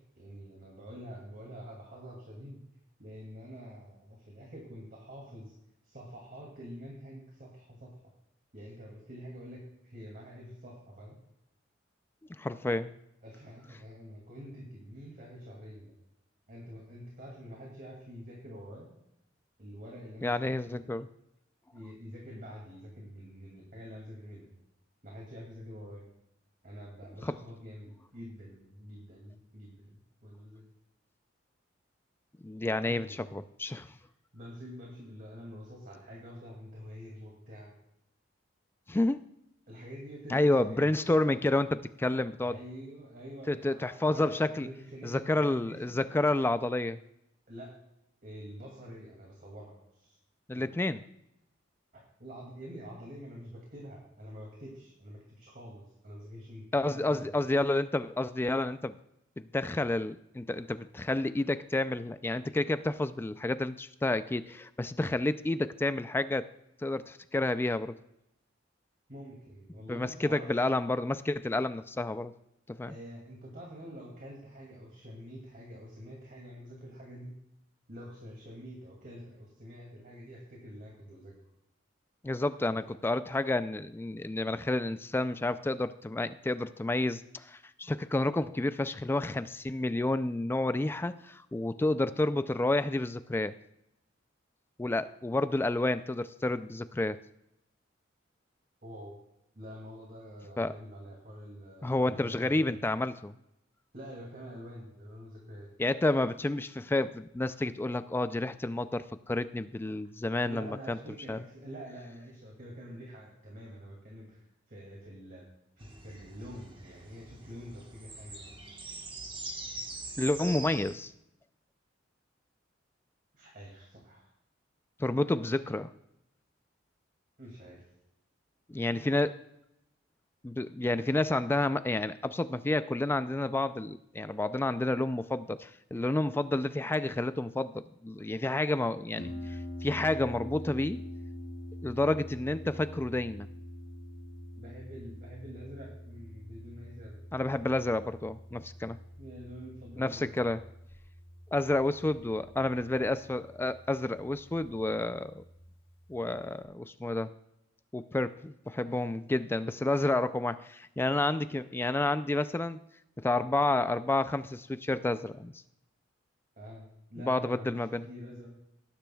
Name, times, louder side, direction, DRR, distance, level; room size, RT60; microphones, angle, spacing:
voice 1, 0.2-2.6 3.0-5.5 5.8-7.9 8.5-11.2 13.2-15.9 16.5-18.9 19.6-20.8 21.7-24.5 25.0-26.1 26.6-30.6 32.8-33.4 34.3-37.7 39.7-41.0 42.4-46.1 47.5-47.7 48.2-50.2 50.6-50.7 51.9-57.3 69.1-70.7 72.8-77.3 77.9-81.3 82.7-82.8 98.8-99.2 99.5-102.8 103.9-105.7 110.5-115.5 115.8-118.5 123.3-124.3 127.4-127.9 144.6-147.2 149.2-150.4 166.6-168.5, equal, 45° right, -2 dB, 2.3 m, -47 dB
voice 2, 12.4-12.9 20.2-21.1 27.2-27.3 32.4-33.9 38.9-39.2 40.3-42.6 43.5-44.7 45.0-47.0 50.5-51.0 56.7-59.0 59.4-66.5 66.8-68.0 69.9-72.3 72.8-72.9 82.2-93.5 94.8-97.2 100.6-100.7 101.8-103.3 105.8-111.0 111.3-111.4 120.2-121.1 125.0-125.9 128.7-129.4 130.4-141.0 141.8-143.5 147.3-149.0 150.0-150.6 151.5-155.4 156.1-157.3 157.9-162.8 163.2-165.5 167.2-168.1, left 2 dB, 10° left, 13 dB, 0.3 m, -30 dB
Birds in park near forest, 115.8-121.0, right 2 dB, 25° right, 1.3 m, -43 dB
Harp, 139.2-156.6, left 1 dB, 50° left, 2.1 m, -45 dB
18.5 x 10.0 x 2.3 m, 0.83 s
head